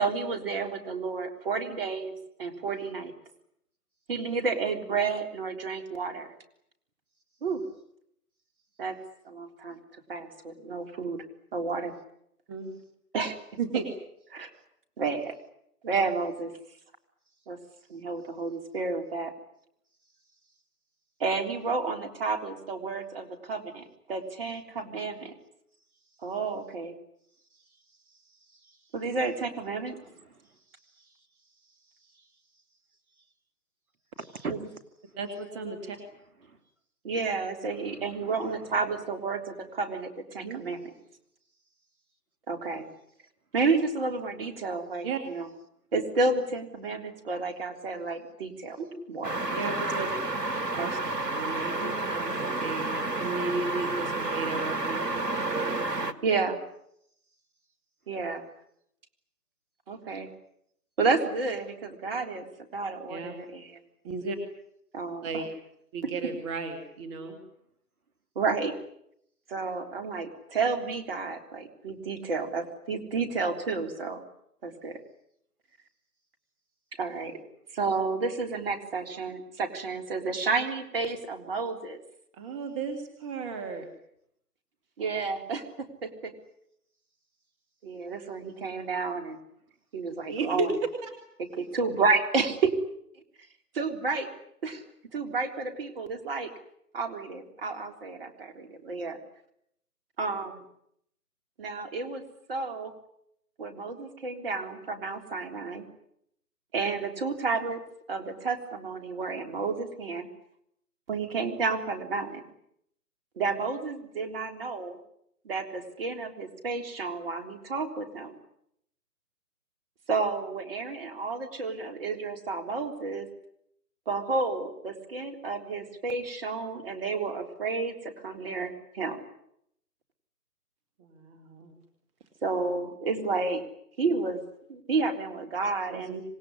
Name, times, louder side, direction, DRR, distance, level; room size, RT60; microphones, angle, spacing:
voice 1, 0.0-2.1 2.4-3.1 4.1-6.3 7.4-7.7 8.8-9.0 9.3-9.8 10.1-11.2 11.5-12.0 13.1-13.4 14.3-14.5 15.0-15.4 15.8-16.5 17.5-17.6 17.9-19.3 21.2-25.3 26.2-26.9 28.9-30.0 34.5-34.6 37.0-40.9 42.5-42.9 43.5-45.5 45.9-48.8 49.1-49.4 50.7-50.9 56.2-56.6 58.1-58.5 59.9-60.3 61.0-62.5 62.7-63.7 64.9-65.3 68.4-68.8 69.5-74.2 74.6-75.0 77.0-77.4 77.7-82.0 85.0-86.3 87.8-89.4 89.9-90.7 91.5-92.7 93.7-94.3 94.6-94.8 95.1-96.5 96.9-99.2 100.2-100.6 101.6-102.2 102.5-102.9 103.6-105.8 106.7-107.8 108.1-110.3 111.1-112.4 113.4-115.0 115.4-118.3 120.1-123.3 124.1-129.2 132.4-133.6 134.0-134.4 134.7-136.2, right 4 dB, 35° right, 6 dB, 3.7 m, -31 dB
voice 2, 13.6-13.9 35.2-36.0 40.4-40.6 45.0-45.2 48.8-48.9 49.5-50.1 50.8-51.0 51.3-55.1 63.1-63.3 64.0-64.4 65.2-65.5 65.9-67.4 82.3-83.9 90.3-90.7 91.0-91.1 131.0-131.7 135.9-136.2, right 4 dB, 20° right, 7 dB, 2.1 m, -34 dB
voice 3, 28.1-28.9 30.0-31.3 31.6-32.3 34.2-34.5 36.4-36.6 37.7-38.8, right 3 dB, 65° right, 9 dB, 2.7 m, -45 dB
sound 1, 49.2-56.1, right 2 dB, 85° right, 2.0 m, -30 dB
26.5 x 19.0 x 9.9 m, 0.75 s
figure-of-eight pair, 150°, 47 cm